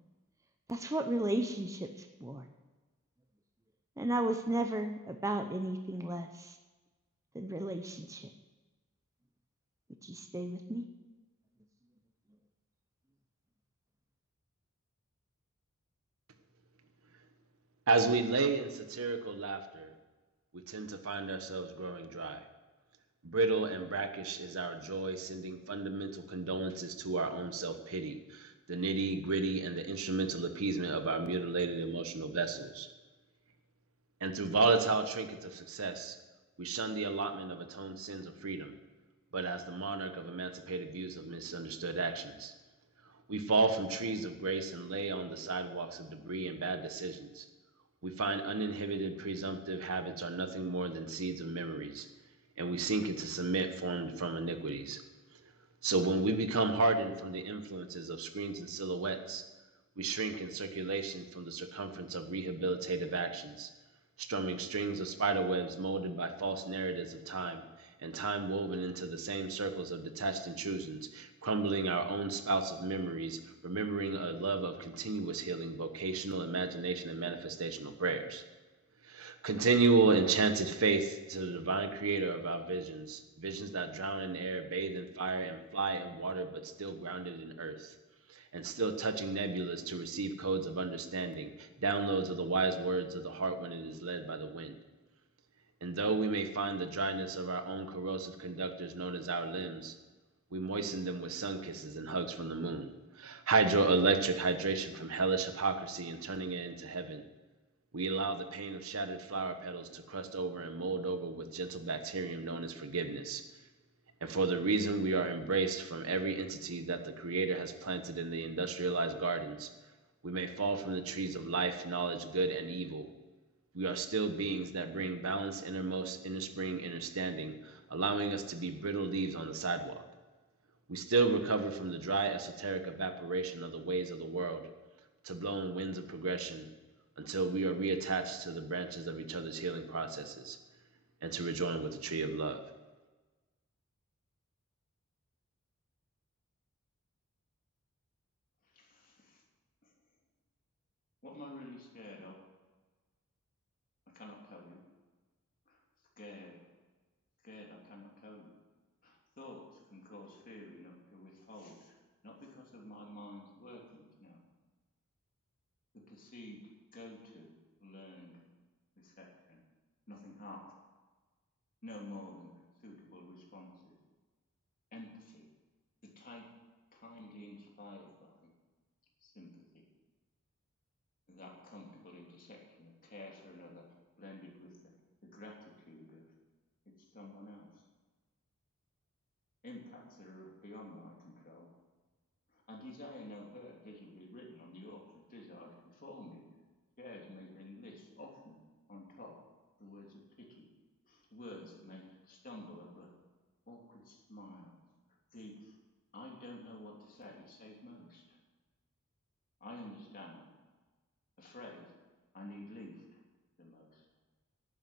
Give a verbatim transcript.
That's what relationships for. And I was never about anything less than relationship. Would you stay with me? As we lay in satirical laughter, we tend to find ourselves growing dry. Brittle and brackish is our joy, sending fundamental condolences to our own self-pity, the nitty-gritty and the instrumental appeasement of our mutilated emotional vessels. And through volatile trinkets of success, we shun the allotment of atoned sins of freedom, but as the monarch of emancipated views of misunderstood actions. We fall from trees of grace and lay on the sidewalks of debris and bad decisions. We find uninhibited presumptive habits are nothing more than seeds of memories, and we sink into cement formed from iniquities. So when we become hardened from the influences of screens and silhouettes, we shrink in circulation from the circumference of rehabilitative actions, strumming strings of spiderwebs molded by false narratives of time, and time woven into the same circles of detached intrusions, crumbling our own spouts of memories, remembering a love of continuous healing, vocational imagination, and manifestational prayers. Continual enchanted faith to the divine creator of our visions, visions that drown in air, bathe in fire, and fly in water, but still grounded in earth, and still touching nebulas to receive codes of understanding, downloads of the wise words of the heart when it is led by the wind. And though we may find the dryness of our own corrosive conductors known as our limbs, we moisten them with sun kisses and hugs from the moon, hydroelectric hydration from hellish hypocrisy and turning it into heaven. We allow the pain of shattered flower petals to crust over and mold over with gentle bacterium known as forgiveness. And for the reason we are embraced from every entity that the Creator has planted in the industrialized gardens, we may fall from the trees of life, knowledge, good, and evil. We are still beings that bring balance, innermost, inner spring, inner standing, allowing us to be brittle leaves on the sidewalk. We still recover from the dry, esoteric evaporation of the ways of the world to blown winds of progression until we are reattached to the branches of each other's healing processes and to rejoin with the tree of love. What am I really scared of? I cannot tell you. Scared. Scared, I cannot tell you. Thoughts can cause fear enough to withhold, not because of my mind's workings, no. The perceived go-to, learned reception, nothing half. No more than suitable responses. Empathy, the type kindly inspired by sympathy. That comfortable intersection of care for another blended with the, the gratitude of it's someone else. Impacts that are beyond my control. I desire no hurt visibly written on the author's visage before me. Shares may bring this often on top, the words of pity. Words that may stumble over awkward smiles. The I don't know what to say say most. I understand. Afraid I need least the most.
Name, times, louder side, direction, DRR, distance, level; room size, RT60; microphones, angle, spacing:
voice 1, 0.7-2.5 4.0-6.5 7.3-8.3 10.0-10.8, right 1 dB, 15° right, 6 dB, 0.7 m, -35 dB
voice 2, 17.9-19.9 20.7-22.4 23.2-32.9 34.2-36.2 36.6-38.7 39.3-42.5 43.3-47.4 48.0-52.1 52.6-55.0 55.8-59.4 60.0-63.7 64.2-78.4 79.0-87.9 88.3-94.8 95.8-99.9 100.5-107.2 107.9-113.4 114.2-119.7 120.2-123.1 123.7-130.0 130.9-134.6 135.2-136.7 137.2-140.6 141.2-142.6, right 3 dB, 85° right, 9 dB, 1.2 m, -33 dB
voice 3, 148.6-149.4 149.8-149.9 151.2-152.4 154.1-154.8 155.7-155.8 156.2-156.6 157.4-158.5 159.0-162.0 162.2-164.4 166.1-166.6 166.9-167.5 167.8-168.4 169.0-169.6 170.1-170.8 171.8-173.9 174.9-175.5 176.0-176.5 176.9-178.5 179.2-179.8 181.3-183.8 184.2-184.8 185.2-186.3 186.9-187.8 189.6-191.7 192.5-196.4 197.0-198.6 198.9-199.4 199.8-200.7 201.1-203.1 203.7-204.8 205.3-205.8 206.1-208.4 209.6-210.5 211.4-211.9 212.3-213.2 213.6-214.0, left 1 dB, 40° left, -1 dB, 3.2 m, -51 dB
11.5 x 9.7 x 7.7 m, 1.2 s
head